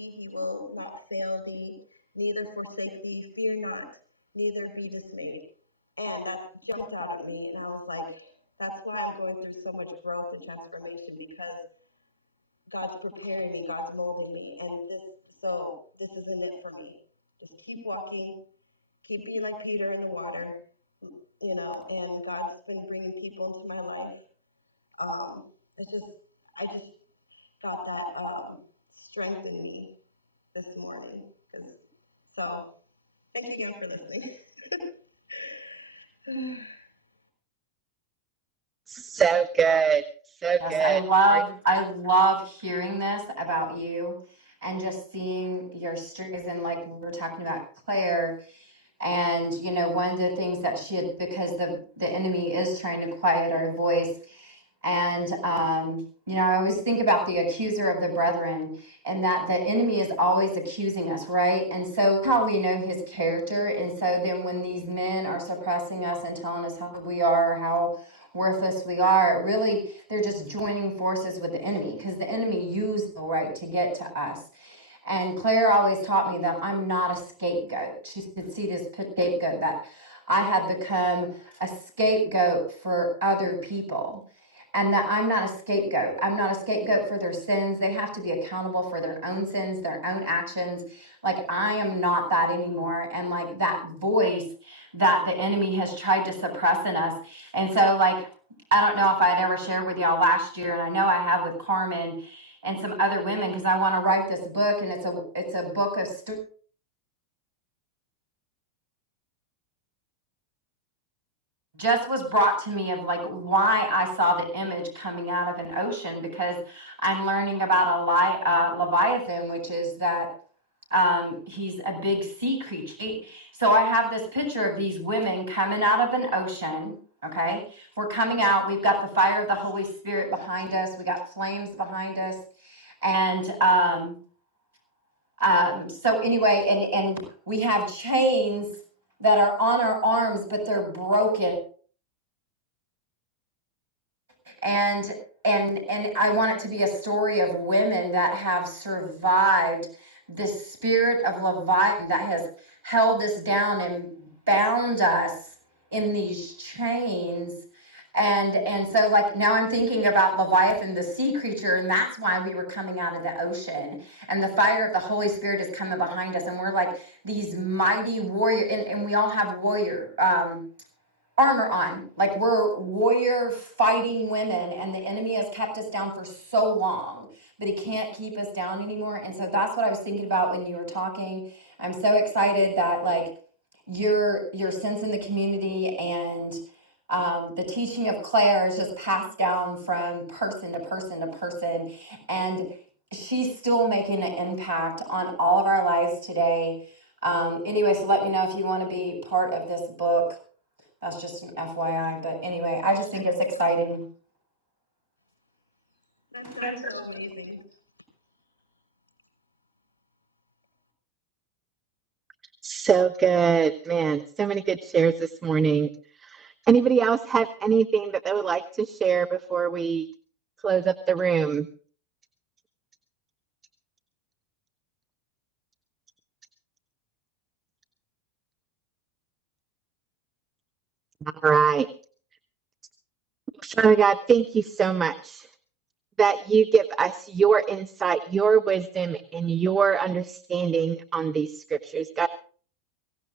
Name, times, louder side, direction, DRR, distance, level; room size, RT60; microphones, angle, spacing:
voice 1, 0.0-1.7 2.1-3.9 4.3-5.4 6.0-8.3 8.6-11.6 12.7-15.0 15.4-16.9 17.4-18.3 19.0-20.6 21.0-21.1 21.4-24.2 25.0-25.4 25.8-26.1 26.5-26.9 27.6-28.6 29.0-29.9 30.5-31.2 31.5-31.7 32.3-32.6 33.3-34.9 35.3-36.9 206.3-207.6, left 2 dB, 80° left, 6 dB, 4.8 m, -33 dB
voice 2, 38.9-40.0 40.4-41.0 41.3-41.4 212.6-215.9 216.2-220.1 220.6-221.7 231.4-231.9 233.6-235.5 236.2-242.3, right 6 dB, 20° right, 10 dB, 0.8 m, -23 dB
voice 3, 40.6-44.1 44.6-47.6 47.9-48.3 49.0-54.5 54.8-56.0 56.3-67.9 68.3-81.3 81.6-81.7 82.0-84.2 84.7-98.3 98.7-106.4 111.8-120.3 120.9-127.0 127.2-132.3 132.7-134.1 135.4-137.2 137.5-138.7 139.2-141.6 144.6-145.1 145.4-152.4 152.8-155.3 155.9-157.5 157.8-170.6 171.4-177.3 177.6-181.4 181.8-183.2 183.9-186.6 187.1-192.7 193.1-196.7 197.2-200.2 201.0-204.0 206.4-206.7, right 1 dB, 70° right, 4 dB, 7.7 m, -25 dB
24.0 x 17.0 x 2.6 m, 0.41 s
figure-of-eight pair, 85°, 0 cm